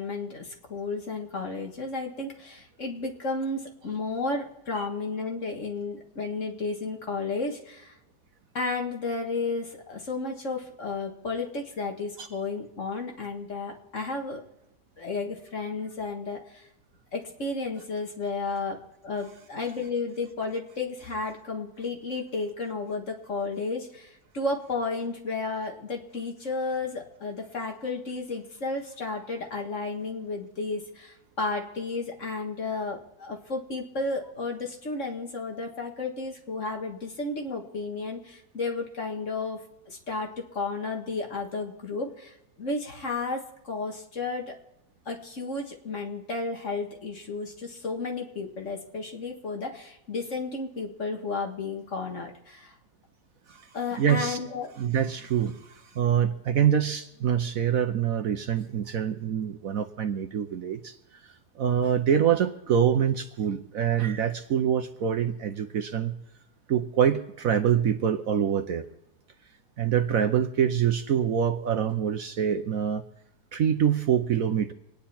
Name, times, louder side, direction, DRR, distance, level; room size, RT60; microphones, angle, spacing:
voice 1, 0.0-8.0 8.5-14.4 15.0-16.7 17.1-18.8 19.0-39.6 39.9-44.5 45.1-52.7 53.7-54.7, left 3 dB, 45° left, 2 dB, 2.0 m, -33 dB
voice 2, 54.0-54.4 54.8-60.9 61.6-66.1 66.7-68.8 69.8-73.0 73.5-74.7, right 8 dB, 60° right, 8 dB, 1.1 m, -25 dB
25.5 x 9.9 x 4.3 m, 0.88 s
omnidirectional pair, 1.8 m